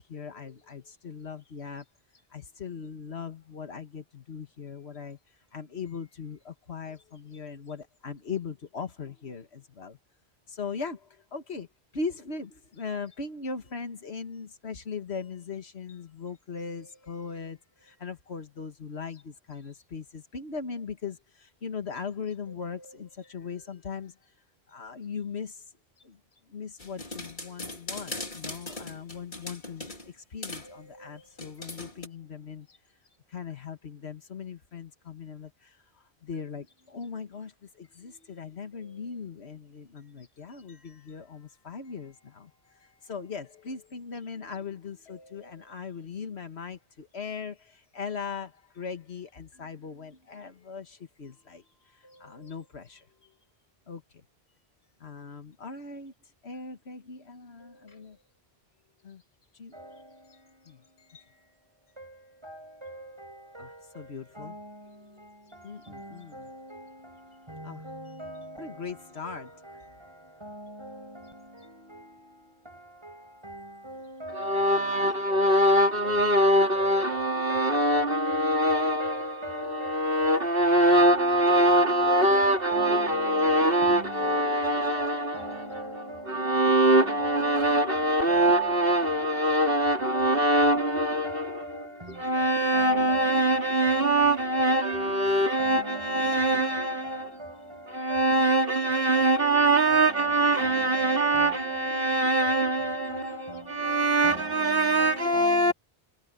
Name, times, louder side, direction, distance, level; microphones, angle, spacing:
voice 1, 0.0-1.8 2.3-5.2 5.5-10.0 10.5-11.0 11.3-11.7 11.9-17.6 18.0-21.2 21.6-24.1 24.7-25.5 26.1-26.2 26.5-29.9 30.3-32.7 33.3-35.5 36.2-37.5 37.8-42.5 43.1-47.6 47.9-48.5 48.8-51.6 52.0-53.0 53.9-54.0 55.0-56.1 56.4-58.2 59.0-59.2 59.6-59.7 60.7-60.8 61.1-61.2 63.6-63.7 64.0-64.5 65.6-66.3 67.7-67.8 68.6-69.5 71.8-72.2, left 5 dB, 80° left, 1.8 m, -39 dB
sound 1, 26.8-30.1 30.4-30.7 31.4-32.1, left 2 dB, 50° left, 2.7 m, -39 dB
voice 2, 62.8-63.7 64.4-64.7 65.9-66.9 67.5-68.8 69.2-69.8 70.4-71.3 73.0-73.1 73.4-75.1 75.7-77.2 77.5-78.0 78.3-80.6 80.9-86.6 86.9-89.3 89.8-92.2 92.7-97.8 98.1-98.6 99.2-99.3 99.9-105.7, right 1 dB, 25° right, 6.0 m, -41 dB
voice 3, 74.3-97.3 97.9-105.7, right 1 dB, 60° right, 3.5 m, -23 dB
omnidirectional pair, 1.1 m